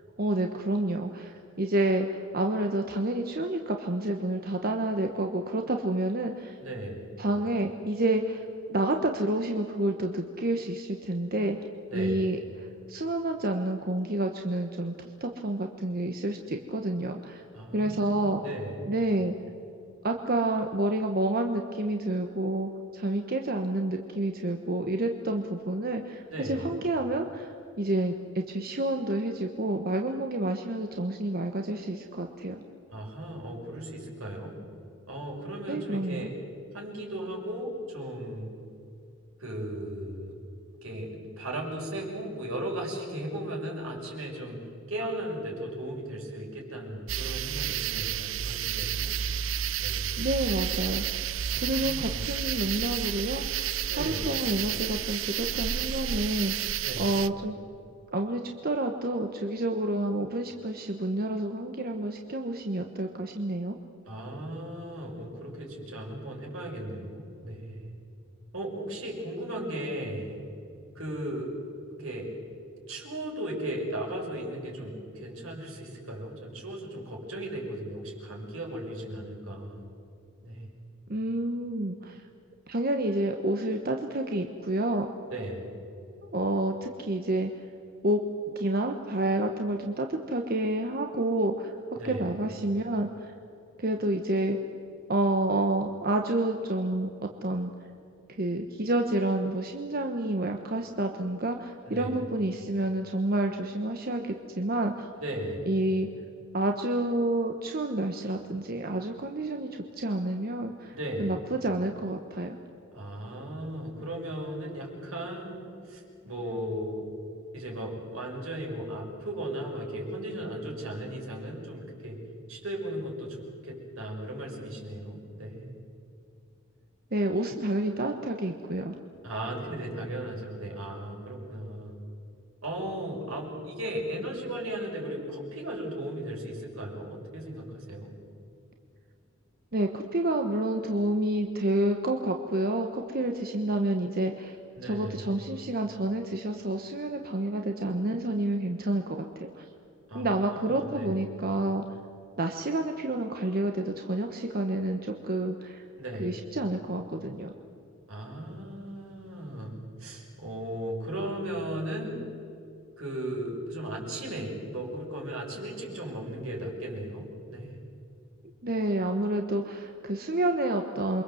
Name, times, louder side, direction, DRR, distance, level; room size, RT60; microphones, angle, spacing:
voice 1, 0.2-6.6 7.2-11.6 11.9-17.4 17.7-18.4 18.9-19.3 20.0-32.6 35.7-36.3 50.2-51.0 51.6-53.6 54.0-56.7 57.0-57.5 58.1-63.8 81.1-82.2 82.7-85.1 86.3-87.5 88.0-88.2 88.5-91.7 92.1-93.3 93.8-94.6 95.1-97.7 98.4-105.1 105.7-106.1 106.5-112.6 127.1-129.0 139.7-144.6 144.8-149.6 150.1-151.8 152.4-155.8 156.2-157.5 168.6-171.2, right 1 dB, 45° right, 4 dB, 1.2 m, -29 dB
voice 2, 6.6-7.0 11.9-12.2 17.5-18.8 26.3-26.7 32.9-34.6 35.1-36.4 36.7-38.5 39.4-40.3 40.8-44.6 44.9-49.1 49.8-50.2 51.5-52.2 53.9-54.3 56.8-57.1 64.1-67.9 68.5-70.4 70.9-71.5 72.0-72.3 72.9-79.9 80.4-80.7 85.3-85.7 91.9-92.3 101.8-102.2 105.2-105.6 110.9-111.4 112.9-117.1 117.5-122.2 122.5-123.4 123.6-125.7 129.2-132.0 132.6-138.1 144.8-145.3 150.1-151.3 156.0-156.4 158.1-162.2 163.0-167.8, right 1 dB, 85° right, 0 dB, 6.3 m, -36 dB
sound 1, 47.1-57.3, right 9 dB, 65° right, 0.6 m, -31 dB
28.0 x 24.0 x 7.9 m, 2.5 s
head